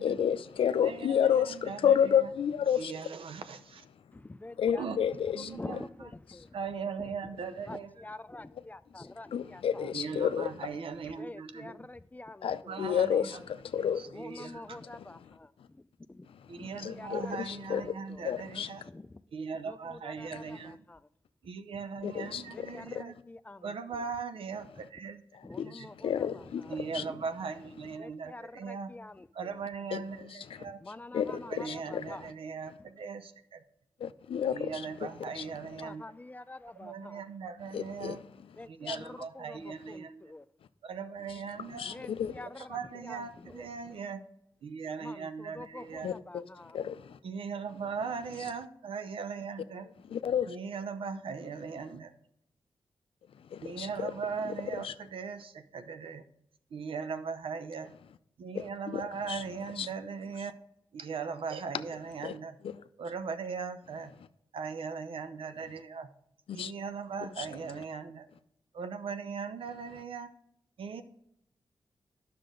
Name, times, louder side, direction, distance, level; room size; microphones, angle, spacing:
voice 1, 0.0-2.9 4.6-5.5 9.0-10.5 12.4-14.5 14.9-15.1 16.5-18.0 18.2-18.7 22.0-23.0 25.6-27.0 29.9-30.0 30.5-30.6 31.1-32.1 34.0-34.8 35.4-35.5 37.7-38.2 38.9-39.0 41.8-42.5 46.0-46.4 46.7-47.2 50.1-50.6 53.5-54.1 54.8-54.9 58.5-59.0 59.3-59.4 59.8-59.9 62.2-62.3 66.5-66.7 67.4-67.5, left 8 dB, 80° left, 0.5 m, -31 dB
voice 2, 0.8-2.3 2.7-3.8 4.8-5.0 5.3-5.9 6.5-7.9 9.8-11.9 12.7-13.4 13.8-14.8 16.5-18.8 19.3-20.8 21.4-23.2 23.6-25.2 25.6-25.9 26.7-28.9 29.3-30.8 31.3-33.6 34.5-36.0 36.7-38.2 38.7-40.2 40.8-42.0 42.7-44.2 44.6-46.1 47.2-49.9 50.5-52.1 53.6-56.2 56.7-57.9 58.4-60.5 60.9-62.6 63.0-64.1 64.5-66.1 66.5-68.3 68.7-70.3 70.8-71.0, right 5 dB, 80° right, 0.7 m, -39 dB
voice 3, 4.1-4.9 5.3-6.6 7.7-9.9 11.2-12.9 14.1-16.3 16.6-18.2 18.9-19.2 19.6-21.0 22.5-24.0 25.4-27.2 28.0-29.5 30.6-32.3 35.8-37.2 38.0-38.2 38.6-40.4 41.8-43.7 45.0-46.8, left 2 dB, 20° left, 0.4 m, -47 dB
10.0 x 6.7 x 3.8 m
cardioid pair, 65°, 9 cm